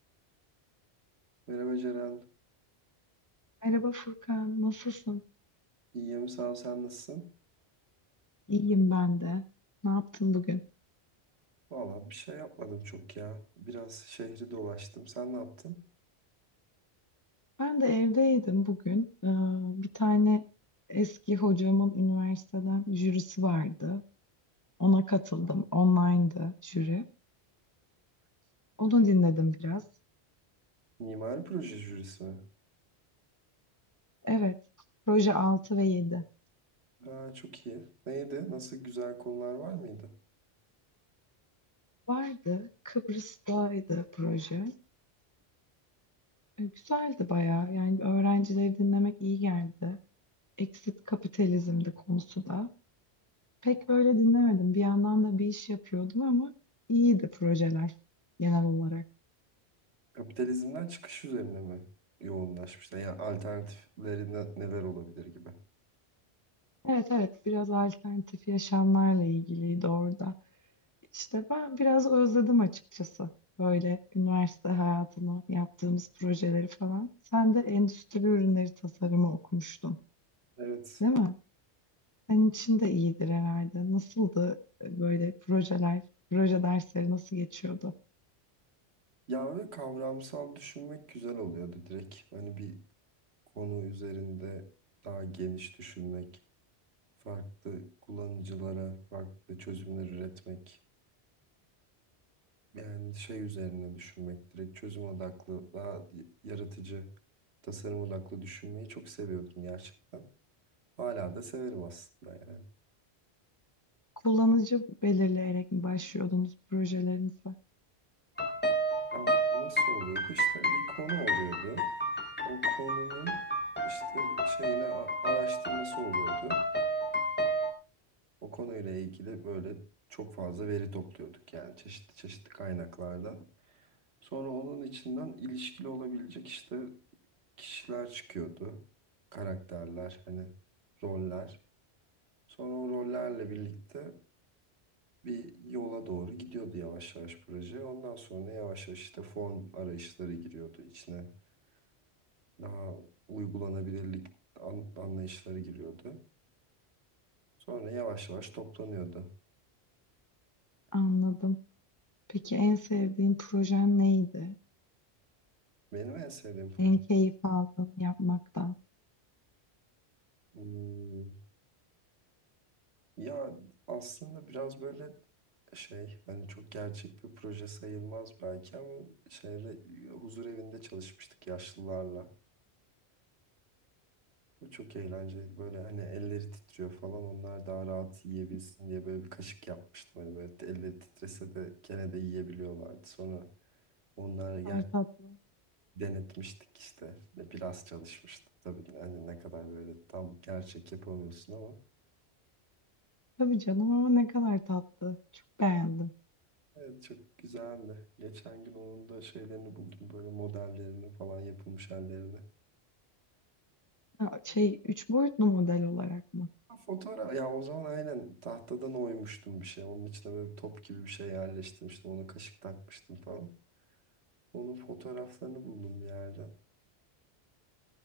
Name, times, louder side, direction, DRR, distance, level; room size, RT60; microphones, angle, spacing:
voice 1, 1.5-2.3 5.9-7.3 11.7-15.8 31.0-32.5 37.0-40.1 60.1-61.9 62.2-65.6 80.6-81.0 89.3-92.8 93.5-94.7 95.0-96.3 97.2-100.8 102.7-107.1 107.6-110.3 111.0-112.7 119.1-121.9 122.4-123.5 123.8-126.6 128.4-129.8 130.1-133.9 134.2-137.0 137.6-138.8 139.3-140.5 141.0-141.6 142.6-144.2 145.2-151.3 152.6-154.3 154.5-156.2 157.7-159.3 165.9-167.0 170.5-171.4 173.2-175.2 175.7-182.3 184.6-193.5 194.2-194.9 195.9-201.8 206.7-212.4 216.7-223.5 224.5-226.5, right 4 dB, 70° right, 8 dB, 1.7 m, -40 dB
voice 2, 3.6-5.2 8.5-9.4 9.8-10.6 17.6-20.4 20.9-24.0 24.8-27.0 28.8-29.8 34.2-34.5 35.1-36.2 42.1-44.7 46.6-50.0 50.6-52.7 53.6-56.5 56.9-57.9 58.4-59.0 66.8-70.3 71.1-73.3 73.6-78.7 79.0-80.0 81.0-81.3 82.3-86.0 86.3-87.9 114.2-117.5 160.9-161.6 162.3-164.5 166.8-168.7 194.7-195.4 203.4-205.2 205.6-206.1 214.2-216.5, left 2 dB, 30° left, 9 dB, 0.3 m, -28 dB
sound 1, 118.4-127.7, equal, 10° left, 2.2 m, -31 dB
14.5 x 14.5 x 2.3 m, 0.30 s
omnidirectional pair, 1.1 m